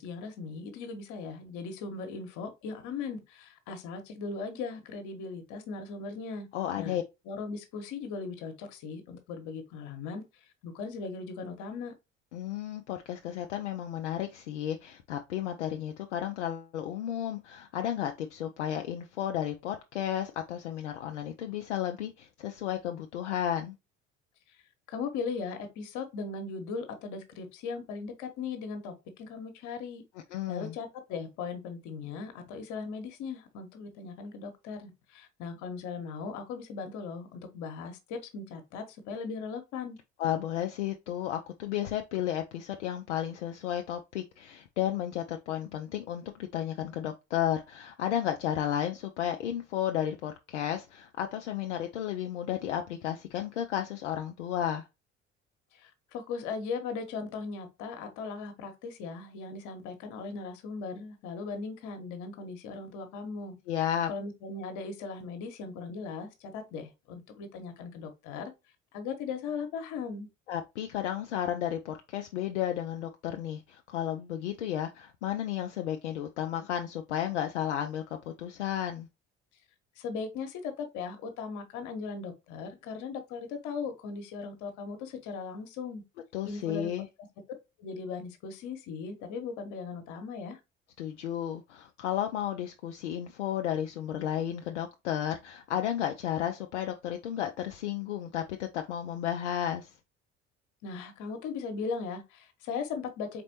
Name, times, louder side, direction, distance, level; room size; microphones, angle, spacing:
voice 1, 0.0-6.5 6.8-7.0 7.2-10.2 10.6-11.9 24.5-24.6 24.9-30.0 30.5-40.0 55.7-63.5 64.1-68.5 68.9-70.3 80.0-86.0 86.4-86.9 87.8-90.6 100.8-103.4, left 5 dB, 55° left, 1.1 m, -38 dB
voice 2, 6.5-7.0 12.3-23.8 30.3-30.8 40.2-54.9 63.7-64.1 70.5-79.1 86.3-87.1 91.0-100.0, left 10 dB, 75° left, 0.6 m, -33 dB
4.2 x 4.1 x 2.9 m
figure-of-eight pair, 55°, 35 cm